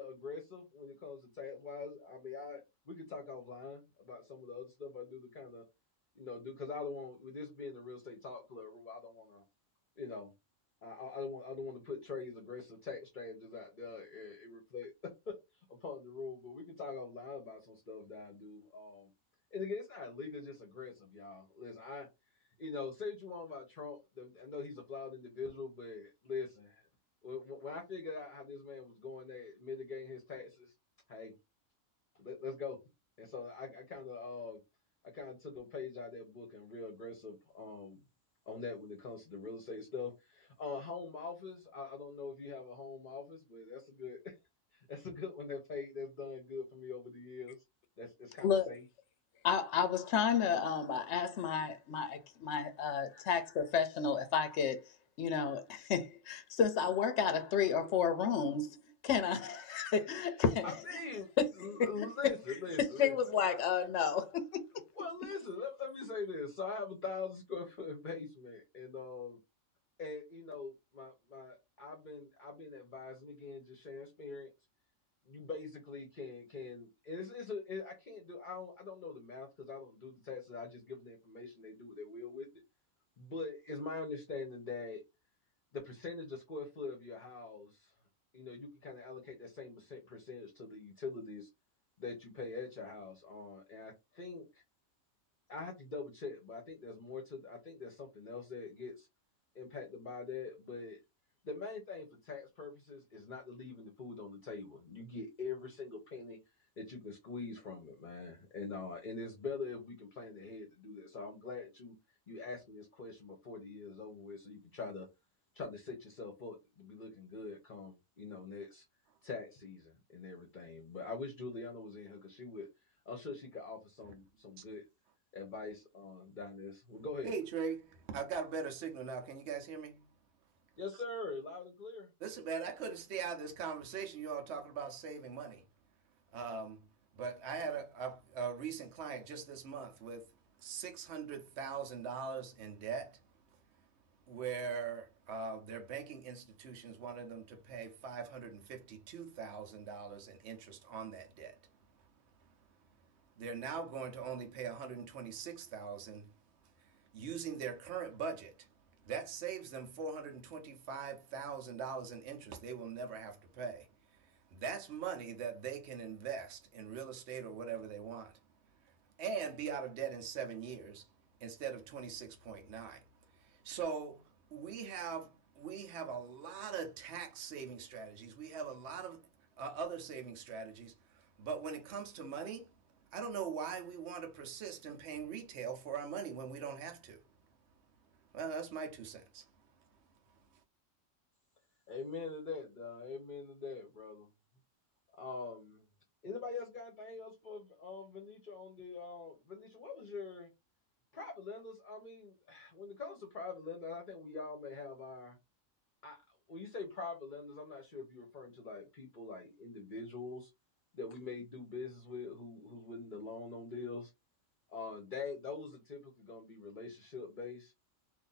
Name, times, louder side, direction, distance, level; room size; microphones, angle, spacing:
voice 1, 0.0-5.6 6.1-9.4 10.0-10.3 10.8-14.9 15.3-15.4 15.7-19.1 19.5-22.1 22.6-26.9 27.2-30.7 31.1-31.3 32.2-32.8 33.2-34.6 35.1-38.0 38.5-44.3 44.7-47.6 48.0-48.8 53.1-53.3 60.6-63.1 63.4-63.6 65.0-69.4 70.0-74.5 75.3-82.5 83.2-85.0 85.7-87.9 88.3-91.5 92.0-94.5 95.5-99.1 99.5-101.0 101.4-106.4 106.8-111.9 112.3-115.1 115.5-118.8 119.2-122.7 123.1-124.8 125.3-127.4 130.8-132.1 191.9-194.3 195.2-195.8 196.2-200.5 201.1-205.4 206.0-206.2 206.5-210.5 210.9-214.1 214.7-217.7, left 4 dB, 40° left, 0.9 m, -44 dB
voice 2, 49.4-54.8 55.2-58.8 59.0-60.7 61.4-61.9 62.2-62.3 62.8-64.6, left 7 dB, 65° left, 0.9 m, -31 dB
voice 3, 127.2-130.1 132.2-135.7 136.3-136.8 137.2-140.3 140.6-143.2 144.3-151.6 153.4-156.3 156.8-158.7 159.0-163.9 164.2-168.4 169.2-171.1 171.4-173.0 173.3-179.3 179.6-182.7 183.1-187.2 188.3-189.5, right 6 dB, 60° right, 1.0 m, -42 dB
2.7 x 2.6 x 3.9 m
omnidirectional pair, 1.4 m